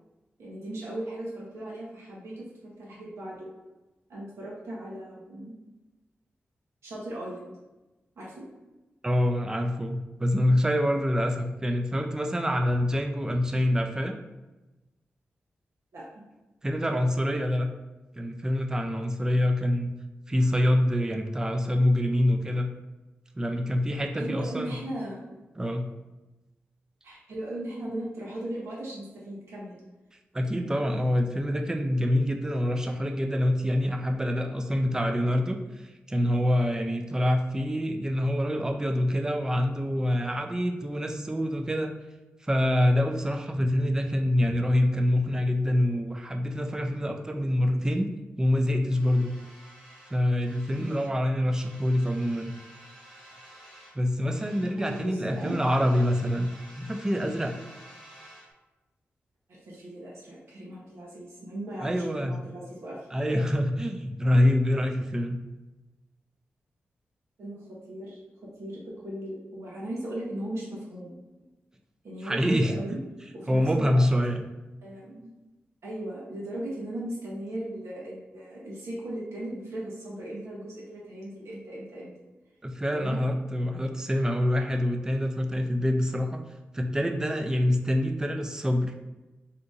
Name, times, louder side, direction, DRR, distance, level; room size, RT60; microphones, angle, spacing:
voice 1, 0.4-3.5 4.1-5.5 6.8-7.5 8.2-8.4 15.9-16.2 24.1-25.4 27.0-29.8 50.8-51.0 54.8-55.6 59.5-63.5 67.4-68.2 68.6-71.1 72.0-73.0 73.3-74.0 74.8-75.3 75.8-82.1 82.9-83.2, right 1 dB, 90° right, -5 dB, 0.9 m, -37 dB
voice 2, 9.0-14.1 16.6-17.7 18.1-19.9 20.3-22.7 23.4-24.8 25.6-25.9 30.3-41.9 42.4-48.1 48.4-49.3 50.1-52.5 53.9-56.5 56.8-57.5 61.8-62.4 63.1-65.4 72.2-72.7 73.5-74.4 82.6-86.4 86.7-88.9, left 1 dB, 15° right, 4 dB, 0.3 m, -26 dB
sound 1, 48.8-51.2 51.4-54.0 54.3-58.5, right 1 dB, 5° left, 0.9 m, -51 dB
2.8 x 2.5 x 3.8 m, 1.1 s
wide cardioid pair, 115°, 4 cm